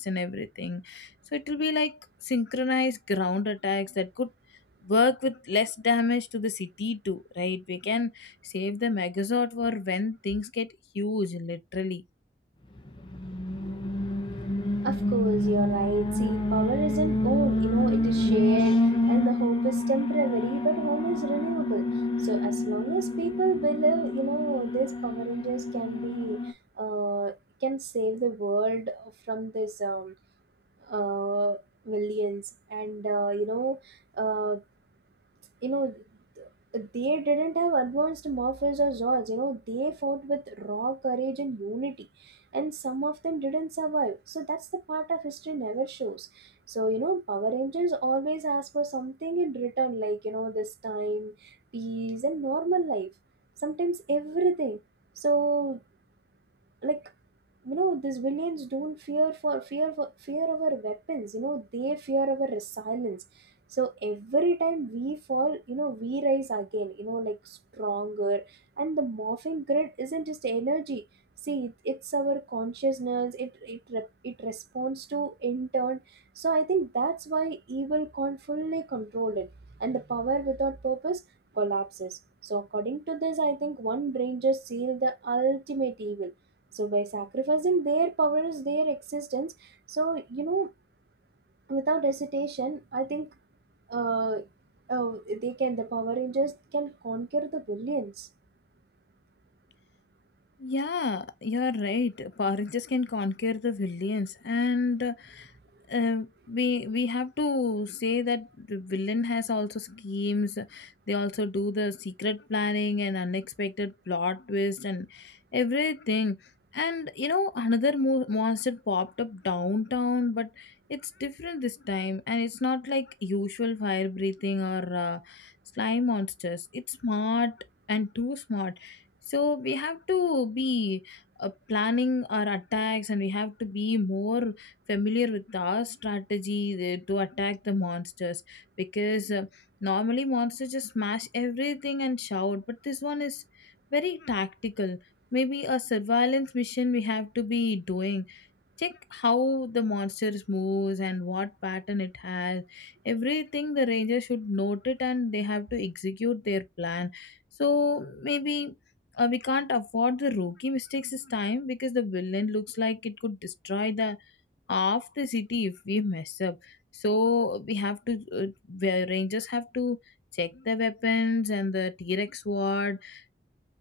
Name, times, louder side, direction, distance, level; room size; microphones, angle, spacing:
voice 1, 0.0-2.0 2.3-4.3 4.8-10.7 10.9-12.0 100.6-105.5 105.9-116.4 116.7-125.5 125.8-127.5 127.9-129.0 129.3-139.5 139.8-143.4 143.9-145.0 145.3-148.4 148.8-157.3 157.6-158.7 159.2-164.2 164.7-166.6 167.0-170.0 170.4-173.4, left 4 dB, 75° left, 0.6 m, -28 dB
Alarm, 13.1-26.5, left 1 dB, 25° left, 0.5 m, -27 dB
voice 2, 14.8-21.9 22.2-26.4 26.8-27.3 27.6-30.1 30.9-32.4 32.7-34.6 35.6-36.0 36.4-36.5 36.7-42.1 42.5-46.3 46.7-51.3 51.7-53.1 53.6-54.8 55.2-55.8 56.8-57.0 57.6-63.2 63.8-68.4 68.8-71.0 71.5-76.0 76.4-79.5 79.8-81.2 81.5-86.3 86.7-89.5 89.9-90.7 91.7-93.3 93.9-94.4 94.9-98.3, right 3 dB, 65° right, 0.5 m, -29 dB
5.4 x 2.6 x 2.3 m
head